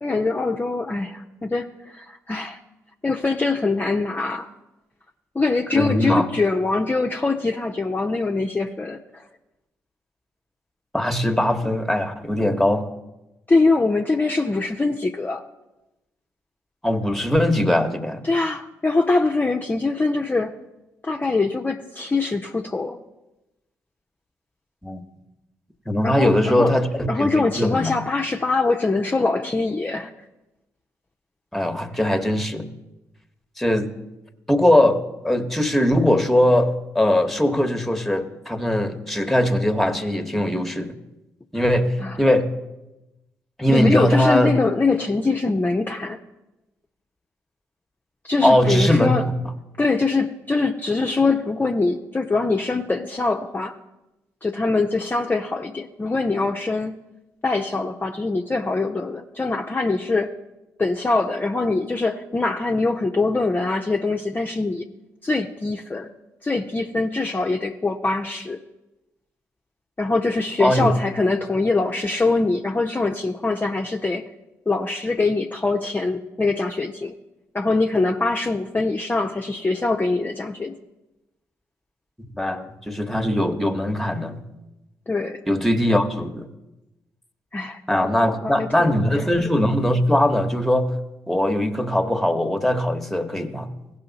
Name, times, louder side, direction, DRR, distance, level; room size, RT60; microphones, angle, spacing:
voice 1, 0.0-2.6 3.0-4.5 5.3-9.2 13.5-15.4 18.2-20.6 21.0-23.0 26.0-26.8 27.1-30.1 42.0-42.2 43.7-46.2 48.2-49.3 49.8-53.8 54.4-57.0 57.4-60.3 60.8-64.8 65.2-66.1 66.4-68.6 70.0-74.2 74.7-77.1 77.5-80.7 85.1-85.4 87.5-87.8 88.1-89.2, left 3 dB, 25° left, 1 dB, 0.6 m, -23 dB
voice 2, 5.7-6.3 10.9-12.9 16.8-18.2 24.8-25.0 25.9-26.9 27.2-27.9 31.5-32.7 33.6-33.9 34.5-41.0 41.5-42.5 43.6-44.5 48.4-49.3 70.6-70.9 82.4-84.4 85.5-86.5 87.9-91.0 91.3-93.7, left 1 dB, ahead, 7 dB, 1.1 m, -20 dB
16.5 x 5.6 x 4.0 m, 0.99 s
hypercardioid pair, 45°, 8 cm